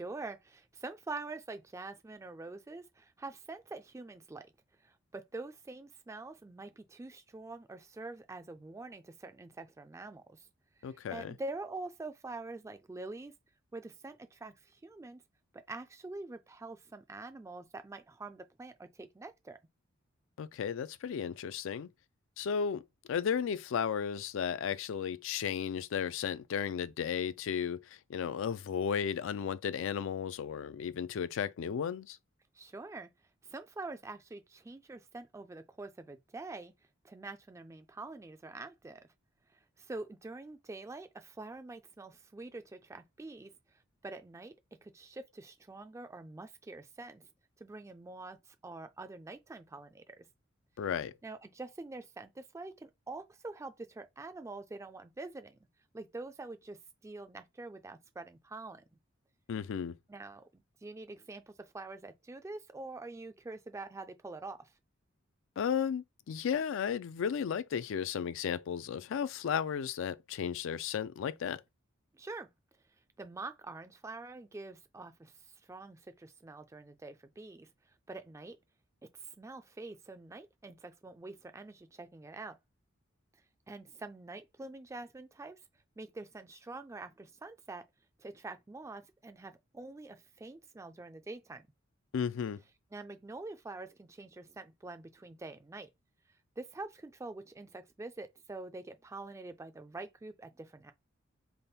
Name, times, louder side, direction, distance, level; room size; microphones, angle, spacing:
voice 1, 0.0-4.5 4.8-10.5 10.8-13.3 13.7-15.2 15.5-19.6 32.5-33.1 33.4-36.7 37.0-39.1 39.5-43.5 44.0-44.5 44.8-47.3 47.6-50.3 51.2-55.6 55.9-58.8 60.1-64.7 72.1-72.5 73.2-77.7 78.1-78.6 79.1-82.6 83.7-85.6 86.0-87.8 88.2-91.7 92.9-95.9 96.6-100.9, right 3 dB, 15° right, 0.3 m, -45 dB
voice 2, 10.8-11.3 20.4-21.9 22.4-32.2 50.8-51.1 59.5-60.0 65.6-71.6 92.1-92.6, left 7 dB, 70° left, 0.3 m, -34 dB
3.5 x 2.2 x 4.0 m
head